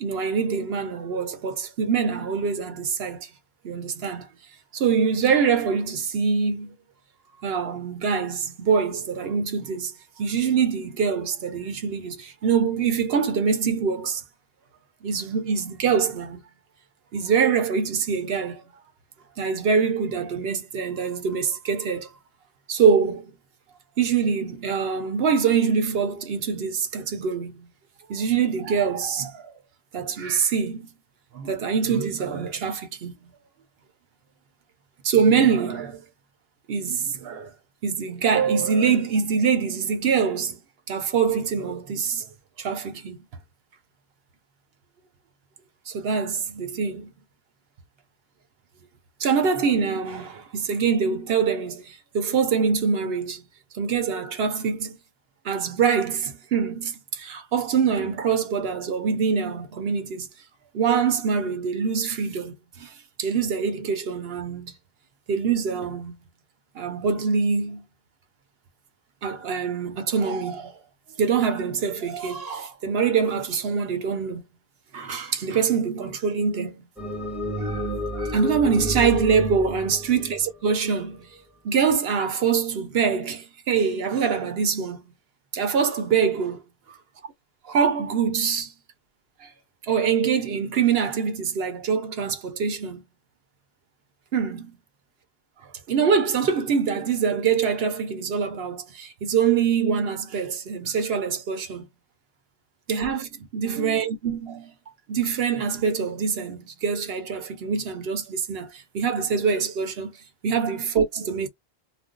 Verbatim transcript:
you know, I need a man or what. But women are always at the side. You understand? So it's very rare for you to see um guys, boys that are into this. It's usually the girls that they usually use. You know, if you come to domestic works, it's, it's the girls now. It's very rare for you to see a guy that is very good at domestic that is domesticated. So usually um boys don't usually fall into this category. It's usually the girls that you see that are into this um, trafficking. So mainly is is the guy is the lady is the ladies is the girls that fall victim of this trafficking. So that's the thing. So another thing um is again they will tell them is they force them into marriage. Some girls are trafficked as brides, hmm, often um, cross borders or within um, communities. Once married, they lose freedom, they lose their education, and they lose um, um, bodily uh, um, autonomy. They don't have themselves again. They marry them out to someone they don't know, and the person will be controlling them. Another one is child labor and street exploitation. Girls are forced to beg. Hey, have you heard about this one? They are forced to beg, oh, hawk goods, or engage in criminal activities like drug transportation. You know, when some people think that this um, gay child trafficking is all about, it's only one aspect, um, sexual exploitation. They have different different aspects of this and girl child trafficking, which I'm just listening at. We have the sexual explosion, we have the forced domestic.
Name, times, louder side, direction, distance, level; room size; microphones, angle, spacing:
voice 1, 0.0-3.3 3.6-4.3 4.7-6.7 7.4-14.2 15.0-16.4 17.1-18.6 19.4-22.1 22.7-23.3 24.0-27.7 28.1-29.5 29.9-30.9 31.3-33.3 35.0-36.0 36.7-37.5 37.8-40.6 40.9-42.3 42.6-43.2 45.9-47.1 49.2-53.4 53.7-55.0 55.4-60.3 60.7-64.7 65.3-66.2 66.7-67.8 69.2-70.8 71.2-74.4 74.9-76.8 77.6-81.3 81.6-85.0 85.5-86.6 86.9-87.0 87.7-88.7 89.4-89.5 89.8-93.0 94.3-94.7 95.9-101.9 102.9-104.7 105.1-110.2 110.4-111.5, right 6 dB, 70° right, 0.9 m, -24 dB
sound 1, 77.0-81.3, left 1 dB, ahead, 0.7 m, -30 dB
2.5 x 2.0 x 3.7 m
omnidirectional pair, 1.1 m